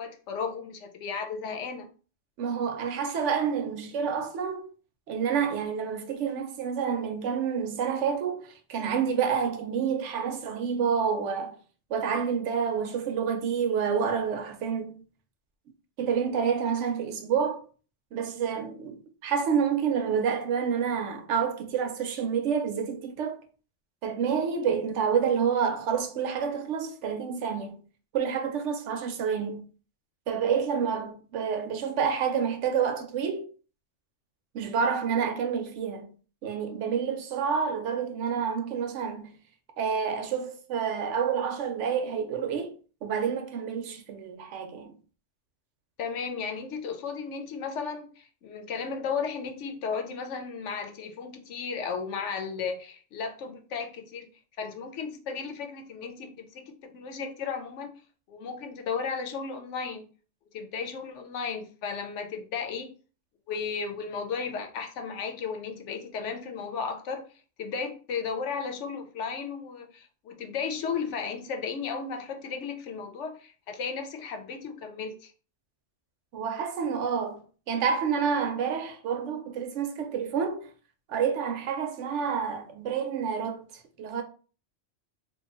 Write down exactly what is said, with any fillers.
وقت فراغه مش هتبقي قاعدة زهقانة. ما هو أنا حاسة بقى إن المشكلة أصلًا إن أنا يعني لمّا بافتكر نفسي مثلًا من كام سنة فاتوا، كان عندي بقى كمية حماس رهيبة و وأتعلم ده وأشوف اللغة دي و وأقرا حرفيًا كتابين تلاتة مثلًا في الأسبوع، بس حاسة إن ممكن لمّا بدأت بقى إن أنا أقعد كتير على السوشيال ميديا بالذات التيك توك، فدماغي بقت متعودة اللي هو خلاص كل حاجة تخلص في تلاتين ثانية، كل حاجة تخلص في عشر ثواني، فبقيت لمّا ب باشوف بقى حاجة محتاجة وقت طويل مش باعرف إن أنا أكمّل فيها، يعني بامِل بسرعة لدرجة إن أنا ممكن مثلًا آآ أشوف آه، أول عشر دقايق هيقولوا إيه، وبعدين ما أكمّلش في الحاجة يعني. تمام، يعني أنتِ تقصدي إن أنتِ مثلًا من كلامِك ده واضح إن أنتِ بتقعدي مثلًا مع التليفون كتير أو مع ال اللابتوب بتاعِك كتير، فأنتِ ممكن تستغلي فكرة إن أنتِ بتمسكي التكنولوجيا كتير عمومًا، وممكن تدوّري على شغل أونلاين، وتبدئي شغل أونلاين، فلمّا تبدئي و والموضوع يبقى أحسن معاكِ وإن أنتِ بقيتِ تمام في الموضوع أكتر، تبدئي تدوّري على شغل offline و وتبدئي الشغل، فأنتِ صدقيني أول ما تحطي رجلِك في الموضوع هتلاقي نفسِك حبيتِ وكمّلتِ. هو حاسة إنه آه، يعني أنتِ عارفة إن أنا امبارح برضه كنت لسه ماسكة التليفون، قريت عن حاجة اسمها brain rot اللي هو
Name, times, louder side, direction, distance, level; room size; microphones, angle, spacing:
voice 1, 0.0-1.9 46.0-54.3 54.6-56.6 56.9-57.9 58.3-60.1 60.5-62.9 63.5-67.2 67.6-75.3, left 5 dB, 80° left, 0.9 m, -34 dB
voice 2, 2.4-4.6 5.1-11.5 11.9-15.0 16.0-17.6 18.1-23.4 24.0-27.8 28.1-29.7 30.3-33.5 34.5-36.1 36.4-39.3 39.8-42.7 43.0-44.9 76.3-77.4 77.7-80.7 81.1-84.2, right 7 dB, 75° right, 0.9 m, -28 dB
2.9 x 2.3 x 3.7 m
omnidirectional pair, 1.2 m